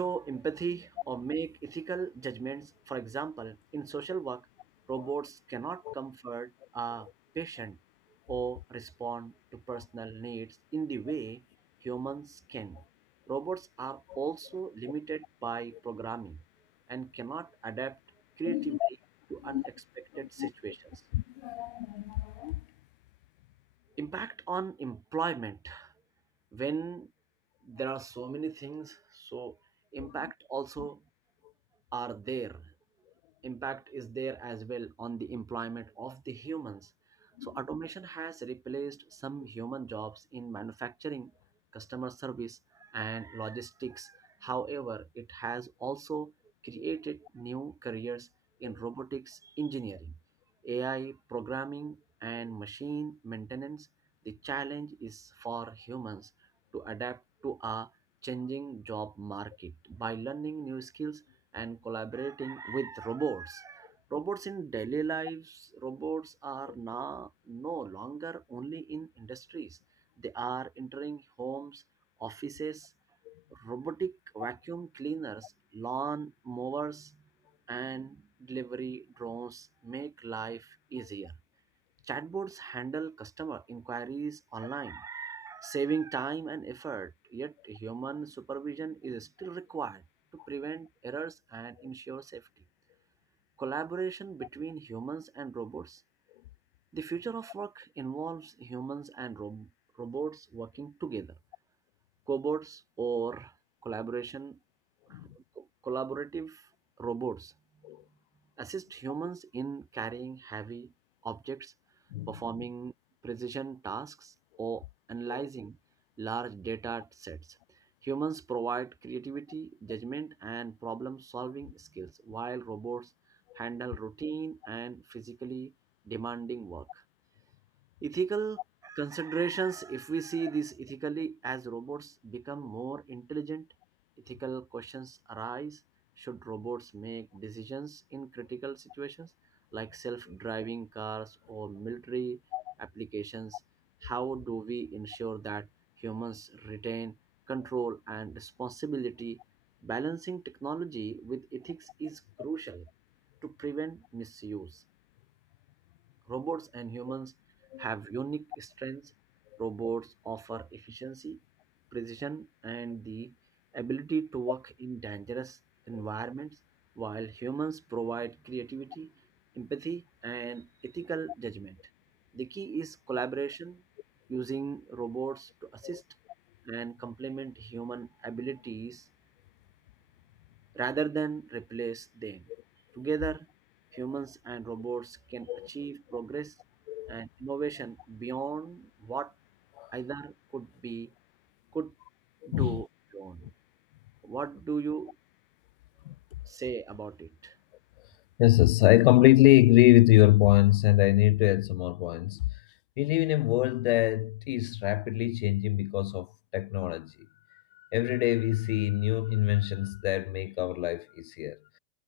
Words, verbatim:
show empathy, or make ethical judgments. For example, in social work, robots cannot comfort a patient or respond to personal needs in the way humans can. Robots are also limited by programming and cannot adapt creatively to unexpected situations. Impact on employment, when there are so many things, so impact also are there. Impact is there as well on the employment of the humans. So automation has replaced some human jobs in manufacturing, customer service, and logistics. However, it has also created new careers in robotics engineering, A I programming, and machine maintenance. The challenge is for humans to adapt to a changing job market by learning new skills and collaborating with robots. Robots in daily lives, robots are now no longer only in industries. They are entering homes, offices. Robotic vacuum cleaners, lawn mowers, and delivery drones make life easier. Chatbots handle customer inquiries online, saving time and effort, yet human supervision is still required to prevent errors and ensure safety. Collaboration between humans and robots. The future of work involves humans and ro- robots working together. Cobots or collaboration collaborative robots assist humans in carrying heavy objects, performing precision tasks, or analyzing large data sets. Humans provide creativity, judgment, and problem solving skills, while robots handle routine and physically demanding work. Ethical considerations, if we see this ethically, as robots become more intelligent, ethical questions arise. Should robots make decisions in critical situations like self driving cars or military applications? How do we ensure that humans retain control and responsibility? Balancing technology with ethics is crucial to prevent misuse. Robots and humans have unique strengths. Robots offer efficiency, precision, and the ability to work in dangerous environments, while humans provide creativity, empathy, and ethical judgment. The key is collaboration, using robots to assist and complement human abilities rather than replace them. Together, humans and robots can achieve progress and innovation beyond what either could be could do alone. What do you say about it? Yes, yes, I completely agree with your points, and I need to add some more points. We live in a world that is rapidly changing because of technology. Every day we see new inventions that make our life easier.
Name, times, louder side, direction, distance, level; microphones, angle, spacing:
voice 1, 0.0-4.5 4.9-7.1 7.3-7.8 8.3-11.4 11.8-12.8 13.3-16.4 16.9-18.0 18.4-19.0 19.3-21.0 24.0-25.9 26.5-27.1 27.6-29.6 29.9-31.0 31.9-32.6 33.4-36.9 37.4-41.3 41.7-46.3 46.6-48.3 48.6-50.1 50.6-53.9 54.3-56.3 56.7-57.9 58.2-61.2 61.5-69.8 70.2-71.8 72.2-72.9 73.5-77.2 77.7-81.3 82.0-90.0 90.3-92.5 93.6-96.0 96.9-99.7 100.0-101.3 102.3-103.5 103.8-104.6 105.1-106.7 107.0-107.5 108.6-110.9 111.2-111.7 112.3-112.9 113.2-115.8 116.2-117.6 118.0-123.1 123.6-125.7 126.1-127.0 128.0-133.7 134.3-135.8 136.2-139.3 139.7-142.4 142.8-143.6 144.0-145.7 146.0-147.1 147.5-149.4 149.8-152.8 153.4-154.8 156.3-157.3 157.8-159.1 159.6-161.4 161.9-163.3 163.7-165.6 165.9-166.6 167.0-169.1 169.6-171.8 172.3-173.8 174.3-176.0 176.6-179.1 180.7-182.4 182.9-183.5 183.9-186.5 187.1-189.3 189.9-191.1 191.7-191.9 192.4-193.5 194.2-195.2 196.5-197.6, right 6 dB, 10° right, 1.9 m, -37 dB
voice 2, 18.5-18.9 19.5-19.6 20.1-20.5 21.1-22.6 30.0-30.1 37.4-37.5 73.3-73.4 105.1-105.3 107.8-108.0 112.1-112.3 115.3-115.4 142.5-142.6 157.7-157.9 165.9-166.1 175.8-175.9 185.5-185.7 186.9-187.1 189.8-189.9 192.5-192.8 196.1-196.2 198.4-202.5 203.0-206.3 206.5-207.1 207.9-211.6, left 17 dB, 45° left, 1.9 m, -24 dB
hypercardioid pair, 160°, 36 cm